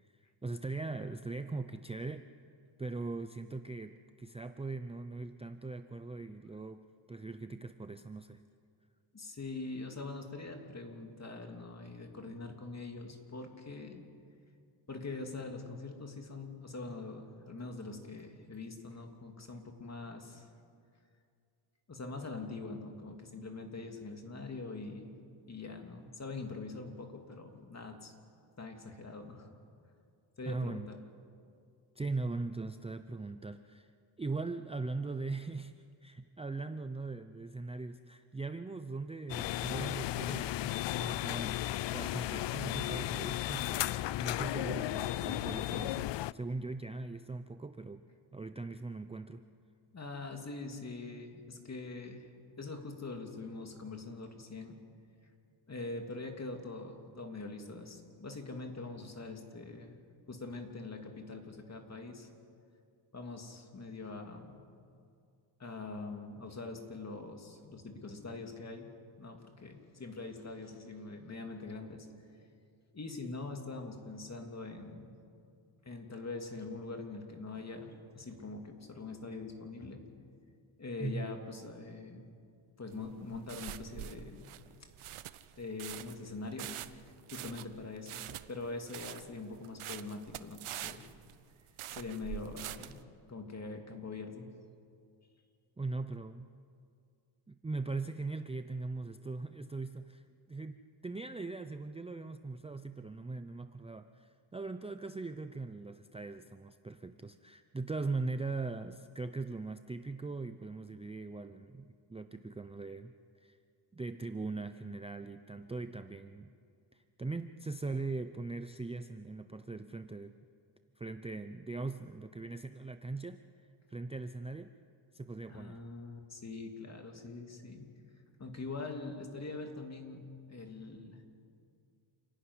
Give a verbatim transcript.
O sea, estaría, estaría como que chévere, pero siento que quizá puede no, no ir tanto de acuerdo y luego recibir críticas por eso, no sé. Sí, o sea, bueno, estaría de preguntar, ¿no? Y de coordinar con ellos, porque, porque, o sea, los conciertos sí son, o sea, bueno, al menos de los que he visto, ¿no? Como que son un poco más, o sea, más a la antigua, ¿no? Como que simplemente ellos en el escenario y, y ya, ¿no? Saben improvisar un poco, pero nada tan exagerado, ¿no? Sería Ah, bueno. preguntar. Sí, no, bueno, entonces te voy a preguntar. Igual hablando de, hablando, ¿no? De, de escenarios, ya vimos dónde, dónde vamos a hacer el, el concierto final de Bad Bunny, ¿no? En Estados Unidos. No sé si ya, ya está actualizado. Según yo ya, ya está un poco, pero ahorita mismo no encuentro. Ah, sí, sí, es que eso justo lo estuvimos conversando recién, eh, pero ya quedó todo, todo medio listo. Es- Básicamente vamos a usar este, justamente en la capital pues, de cada país, vamos medio a, a, a usar este, los, los típicos estadios que hay, ¿no? Porque siempre hay estadios así me- medianamente grandes. Y si no, estábamos pensando en, en tal vez en algún lugar en el que no haya así como que pues, algún estadio disponible, eh, Ujú. ya pues, eh, pues mon- montar una especie de, de ¿cómo es? Escenario justamente para eso. Pero eso ya sería un poco más problemático, ¿no? Porque sería medio eh, como que campo abierto. Uy, no, pero me parece genial que ya tengamos esto, esto visto. Dije, tenía la idea, según yo lo habíamos conversado, sí, pero no me, no me acordaba. No, pero en todo caso yo creo que en los estadios estamos perfectos. De todas maneras, creo que es lo más típico y podemos dividir igual en lo típico, ¿no? De, de tribuna general y tanto, y también, también se suele poner sillas en, en la parte del frente, frente, digamos, lo que viene siendo la cancha, frente al escenario, se podría poner. Ah, sí, claro, sí, sí. Aunque igual estaría ver también el,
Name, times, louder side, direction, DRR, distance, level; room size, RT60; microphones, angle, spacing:
voice 1, 0.1-2.3 2.8-8.4 30.5-30.9 31.9-33.9 34.2-41.6 41.9-48.1 48.3-49.5 81.0-81.3 95.8-96.5 97.5-113.6 113.9-116.5 116.9-120.4 121.0-124.7 125.1-125.8, right 3 dB, 10° right, 9 dB, 0.6 m, -40 dB
voice 2, 9.1-14.0 14.9-20.5 21.9-25.1 25.5-28.1 28.6-29.5 30.4-31.0 49.9-52.3 52.6-54.8 55.7-60.0 60.3-62.3 63.1-64.7 65.6-72.1 72.9-75.1 75.8-80.0 80.8-82.3 82.8-84.5 85.6-86.7 87.0-91.1 91.9-94.5 125.5-127.9 128.4-131.3, left 3 dB, 30° left, 3 dB, 2.9 m, -43 dB
sound 1, 39.3-46.3, left 14 dB, 60° left, 0.5 m, -35 dB
sound 2, 82.9-93.0, right 12 dB, 75° right, 0.9 m, -45 dB
28.5 x 11.5 x 9.8 m, 2.3 s
cardioid pair, 95°, 50 cm